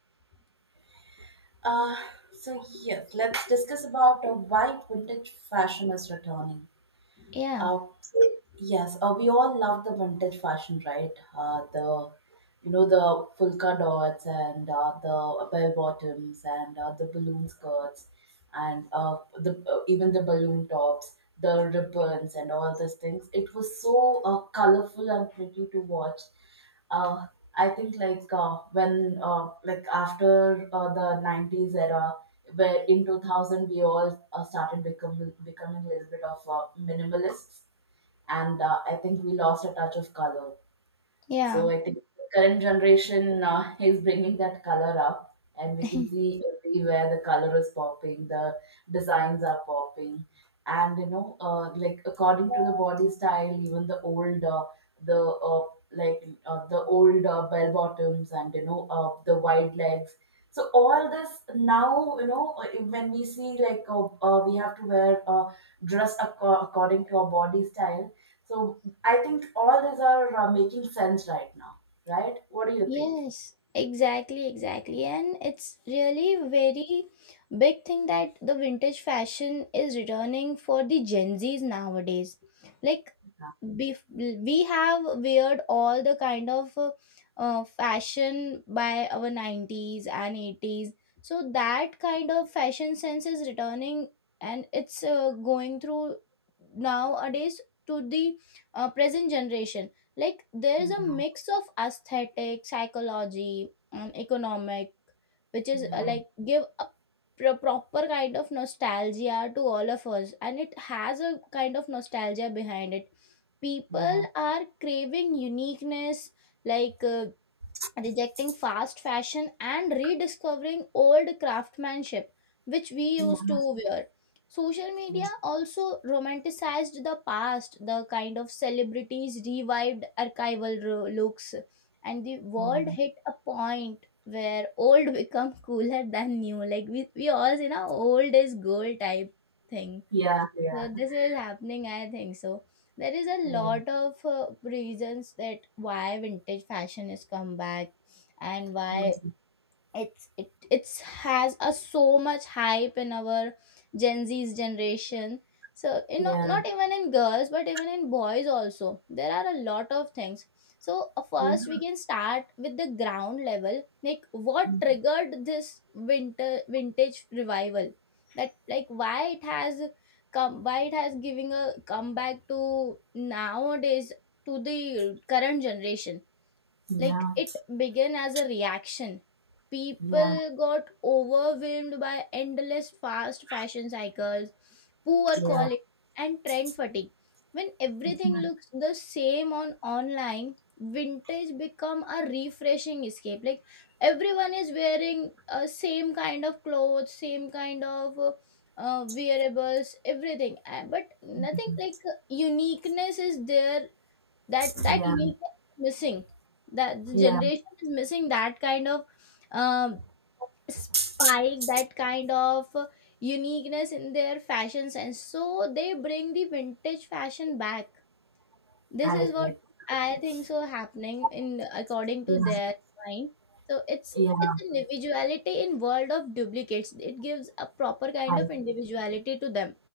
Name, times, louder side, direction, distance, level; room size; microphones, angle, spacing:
voice 1, 1.6-2.2 2.4-6.7 7.6-7.9 8.1-12.1 12.6-18.0 18.5-21.1 21.4-26.3 26.9-27.3 27.5-37.4 38.3-40.6 41.5-45.3 45.6-48.6 48.9-50.2 50.7-54.8 55.0-60.1 60.6-68.1 68.5-71.7 72.1-73.1 83.4-83.5 100.8-101.2 105.8-106.2 113.9-114.3 117.8-117.9 123.2-123.6 125.1-125.3 132.6-133.0 140.1-141.0 143.5-143.8 148.9-149.1 156.2-156.6 161.4-161.8 164.7-164.8 176.9-177.4 180.0-180.4 183.5-183.6 185.4-185.7 188.1-188.5 201.4-201.8 204.9-205.3 207.1-207.5 210.9-211.3 219.0-219.5 222.3-222.6 224.2-224.6 228.3-228.5, right 3 dB, 85° right, 0.5 m, -26 dB
voice 2, 7.3-7.7 41.3-41.7 45.8-46.1 72.9-82.3 82.6-83.0 83.6-86.9 87.4-90.9 91.3-94.1 94.4-96.2 96.7-97.6 97.9-98.3 98.7-99.9 100.2-103.7 103.9-104.9 105.5-106.9 107.4-113.0 113.6-116.3 116.6-117.3 118.0-122.2 122.7-124.0 124.5-131.6 132.0-134.0 134.3-139.3 139.7-140.0 140.7-142.6 143.0-147.9 148.4-149.2 149.9-150.1 150.7-153.6 153.9-155.4 155.8-160.4 160.9-167.9 168.3-169.9 170.3-174.1 174.5-176.2 177.0-179.2 179.7-184.5 185.1-185.8 186.2-187.1 187.5-190.5 190.8-198.4 198.8-203.9 204.5-205.3 205.8-206.2 206.7-209.0 209.5-210.0 210.7-210.9 211.2-212.9 213.2-217.8 218.9-219.5 219.9-223.3 223.7-224.0 224.6-229.7, left 6 dB, 10° left, 0.4 m, -29 dB
3.7 x 2.2 x 3.8 m
figure-of-eight pair, 140°, 13 cm